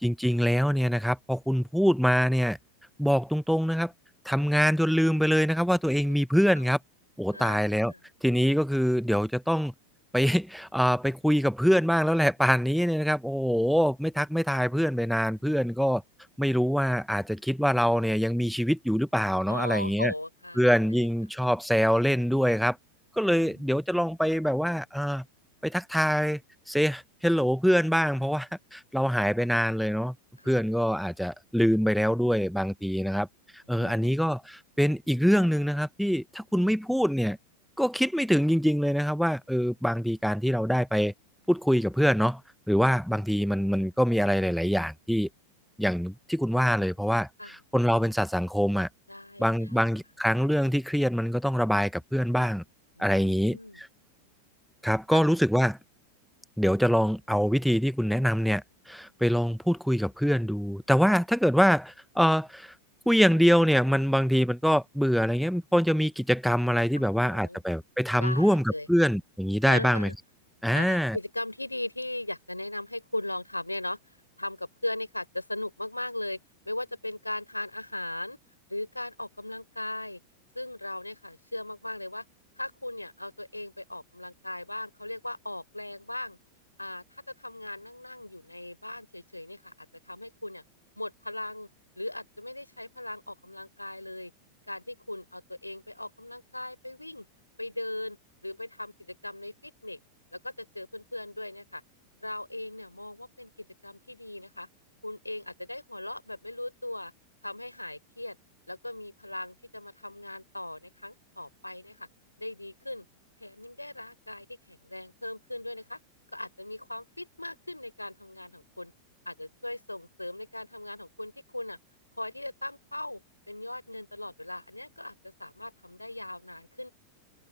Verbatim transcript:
จริง ๆ แล้วเนี่ยนะครับ พอคุณพูดมาเนี่ย บอกตรง ๆ นะครับ ทำงานจนลืมไปเลยนะครับว่า ตัวเองมีเพื่อนครับ โอ้โฮ ตายแล้ว ทีนี้ก็คือเดี๋ยวจะต้องไป อ่า ไปคุยกับเพื่อนบ้างแล้วแหละ ป่านนี้เนี่ยนะครับ โอ้โฮ ไม่ทักไม่ทายเพื่อนไปนาน เพื่อนก็ไม่รู้ว่า อาจจะคิดว่าเราเนี่ยยังมีชีวิตอยู่หรือเปล่าเนาะ อะไรอย่างเงี้ย เพื่อนยิ่งชอบแซวเล่นด้วยครับ ก็เลยเดี๋ยวจะลองไปแบบว่า เอ่อ ไปทักทาย say hello เพื่อนบ้าง เพราะ ว่า เราหายไปนานเลยเนาะ เพื่อนก็อาจจะลืมไปแล้วด้วยบางทีนะครับ เออ อันนี้ก็เป็นอีกเรื่องหนึ่งนะครับ ที่ถ้าคุณไม่พูดเนี่ย ก็คิดไม่ถึงจริง ๆ เลยนะครับว่า เออ บางทีการที่เราได้ไปพูดคุยกับเพื่อนเนาะ หรือว่าบางทีมัน มันก็มีอะไรหลาย ๆ อย่างที่ อย่างที่คุณว่าเลย เพราะว่าคนเราเป็นสัตว์สังคมอะ บาง บาง ย ครั้งเรื่องที่เครียดมันก็ต้องระบายกับเพื่อนบ้าง อะไรงี้ ครับ ก็รู้สึกว่า เดี๋ยวจะลองเอาวิธีที่คุณแนะนำเนี่ย ไปลองพูดคุยกับเพื่อนดู แต่ว่าถ้าเกิดว่า เอ่อ คุยอย่างเดียวเนี่ย มัน บางทีมันก็เบื่อ อะไรเงี้ย พอจะมีกิจกรรมอะไรที่แบบว่าอาจจะแบบไปทำร่วมกับเพื่อน อย่างงี้ได้บ้างไหม? อา กิจกรรมที่ดีที่อยากจะแนะนำให้คุณลองทำเนี่ยเนาะ ทำกับเพื่อนเนี่ยค่ะจะสนุกมาก ๆ เลย ไม่ว่าจะเป็นการทานอาหาร หรือการออกกำลังกาย ซึ่งเราเนี่ยค่ะเชื่อมาก ๆ เลยว่า ถ้าคุณเนี่ยเอาตัวเองไปออกกำลังกายบ้าง เขาเรียกว่าออกแรงบ้าง อ่า ถ้าจะทำงานนั่ง ๆ อยู่ในบ้านเฉย ๆ เนี่ยค่ะ อาจจะทำให้คุณเนี่ยหมดพลัง หรืออาจจะไม่ได้ใช้พลังออกกำลังกายเลย การที่คุณเอาตัวเองไปออกกำลังกาย ไปวิ่ง ไปเดิน หรือไปทำกิจกรรมในฟิตเนส แล้วก็จะเจอเพื่อน ๆ ด้วยเนี่ยค่ะ เราเองเนี่ยมองว่าเป็นกิจกรรมที่ดีนะคะ คุณเองอาจจะได้หัวเราะแบบไม่รู้ตัว ทำให้หายเครียด แล้วก็มีพลังที่จะมาทำงานต่อในครั้งต่อไปเนี่ยค่ะได้ดีขึ้น แถมยังได้ร่างกายที่แข็งแรงเพิ่มขึ้นด้วยนะคะ ก็อาจจะมีความฟิตมากขึ้นในการทำงานของคุณ อาจจะช่วยส่งเสริมในการทำงานของคุณ ที่คุณน่ะคอยที่จะตั้งเป้าเป็นยอดเงินตลอดเวลา อันเนี้ยก็อาจจะสามารถทำได้ยาวนานขึ้น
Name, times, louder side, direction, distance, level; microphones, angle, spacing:
voice 1, 0.0-2.6 3.0-3.9 4.2-6.8 7.2-7.9 8.2-9.7 10.1-16.0 16.4-20.1 20.6-22.8 23.1-25.2 25.6-26.4 26.7-30.1 30.5-33.3 33.5-37.4 37.8-41.1 41.5-42.4 42.7-45.3 45.8-48.9 49.4-52.6 53.0-53.9 54.8-55.8 56.6-62.7 63.1-70.1 70.6-71.2, equal, ahead, 1.0 m, -24 dB
voice 2, 7.3-8.0 19.5-21.1 23.3-23.7 30.4-30.6 47.4-47.6 49.1-49.9 53.0-53.8 55.1-55.2 67.0-67.6 68.2-68.9 69.6-70.2 70.7-74.0 74.4-76.4 76.6-78.4 78.7-80.2 80.5-82.3 82.6-86.4 86.8-89.7 90.1-90.6 91.0-91.7 92.0-94.3 94.7-97.3 97.6-98.2 98.4-100.0 100.3-101.8 102.2-104.7 105.0-107.1 107.4-108.4 108.7-112.1 112.4-113.1 113.4-116.0 116.3-118.9 119.3-121.8 122.2-123.2 123.5-126.9, left 1 dB, 85° left, 3.8 m, -38 dB
figure-of-eight pair, 90°, 0 cm